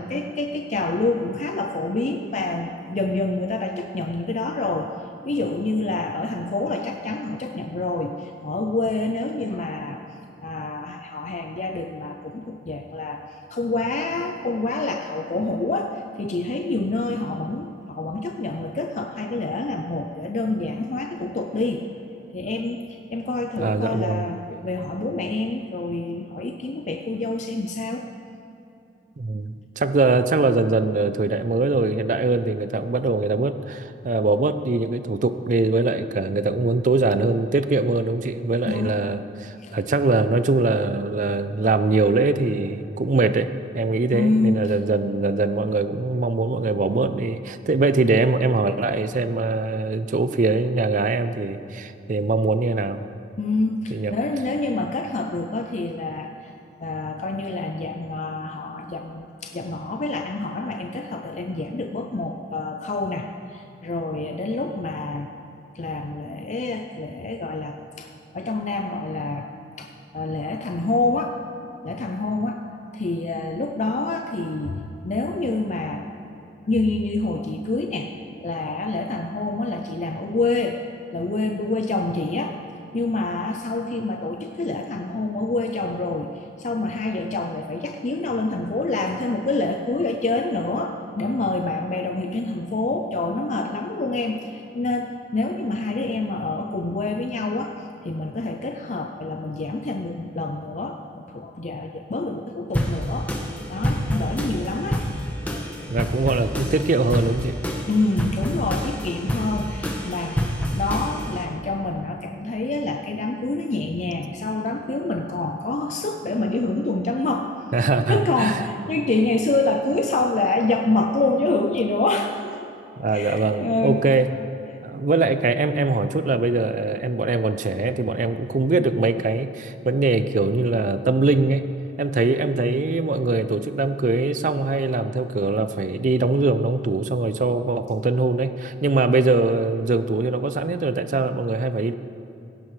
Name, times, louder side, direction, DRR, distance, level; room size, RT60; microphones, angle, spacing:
voice 1, 0.0-4.9 5.2-10.0 10.4-21.8 22.3-28.1 38.6-38.9 39.6-39.8 44.1-44.6 53.4-56.5 56.8-65.3 65.7-69.5 69.8-71.4 71.8-76.1 76.7-78.1 78.4-80.8 81.1-82.6 82.9-103.3 103.7-105.0 105.5-105.6 107.9-110.4 110.7-117.6 118.1-122.7 123.1-124.0, left 2 dB, 40° left, 4 dB, 0.4 m, -27 dB
voice 2, 23.6-24.3 29.2-43.5 43.7-53.1 53.9-54.2 105.9-107.5 117.7-118.5 123.0-124.3 124.8-131.7 132.0-141.9, right 3 dB, 40° right, 12 dB, 0.4 m, -22 dB
sound 1, 102.7-111.4, equal, 10° left, 0.9 m, -28 dB
17.0 x 10.5 x 3.2 m, 2.7 s
head